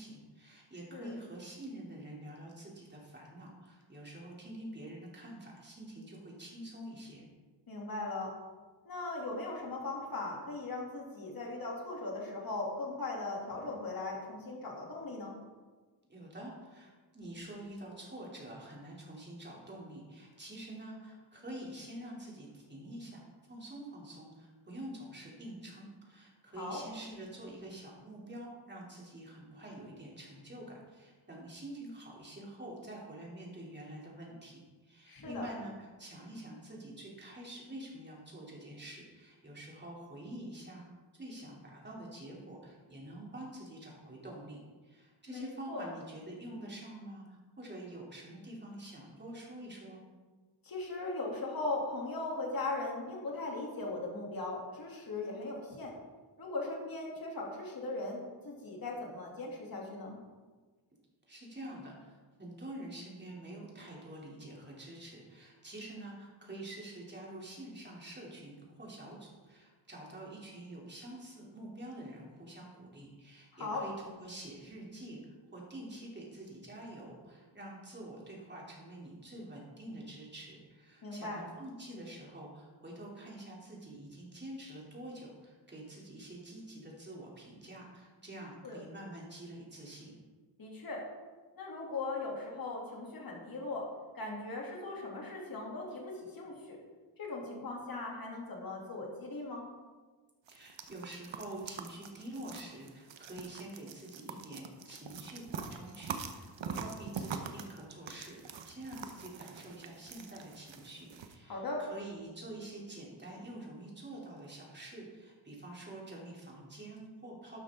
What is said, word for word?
情，也可以和信任的人聊聊自己的烦恼，有时候听听别人的看法，心情就会轻松一些。明白了。那有没有什么方法可以让自己在遇到挫折的时候更快的调整回来，重新找到动力呢？有的，你说遇到挫折很难重新找动力，其实呢，可以先让自己停一下，放松放松，不用总是硬撑。可以先好，试着做一个小目标，让自己很快有一点成就感。等心情好一些后，再回来面对原来的问题。是的。另外呢，想一想自己最开始为什么要做这件事，有时候回忆一下最想达到的结果，也能帮自己找回动力。这些没方法你错。觉得用得上吗？或者有什么地方想多说一说？其实有时候朋友和家人并不太理解我的目标，支持也很有限。如果身边缺少支持的人，自己该怎么坚持下去呢？是这样的，很多人身边没有太多理解和支持。其实呢，可以试试加入线上社群或小组，找到一群有相似目标的人互相鼓励。也可以通好，过写日记或定期给自己加油，让自我对话成为你最稳定的支持。想要明白。放弃的时候，回头看一下自己已经坚持了多久，给自己一些积极的自我评价，这样可以是。慢慢积累自信。的确，那如果有时候情绪很低落，感觉是做什么事情都提不起兴趣，这种情况下还能怎么自我激励吗？有时候情绪低落时，可以先给自己一点情绪补充区，不要逼自己立刻做事，先让自己感受一下现在的情绪。好的。可以做一些简单又容易做到的小事，比方说整理房间或泡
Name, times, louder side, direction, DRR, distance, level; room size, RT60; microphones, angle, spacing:
voice 1, 0.0-7.2 16.1-40.8 41.1-50.0 61.3-75.2 75.5-90.1 100.5-108.4 108.6-117.6, right 1 dB, 25° right, -3 dB, 3.2 m, -47 dB
voice 2, 7.7-8.3 8.8-15.3 26.6-26.8 35.1-35.5 45.3-45.9 50.6-55.9 56.4-60.2 73.5-73.8 81.0-81.4 88.6-88.8 90.6-91.1 91.6-93.9 94.1-96.8 97.2-99.7 111.5-111.8, left 2 dB, 50° left, -2 dB, 2.9 m, -39 dB
sound 1, 100.5-111.4, right 6 dB, 80° right, 1.0 m, -45 dB
12.0 x 11.0 x 3.8 m, 1.3 s
wide cardioid pair, 160°, 44 cm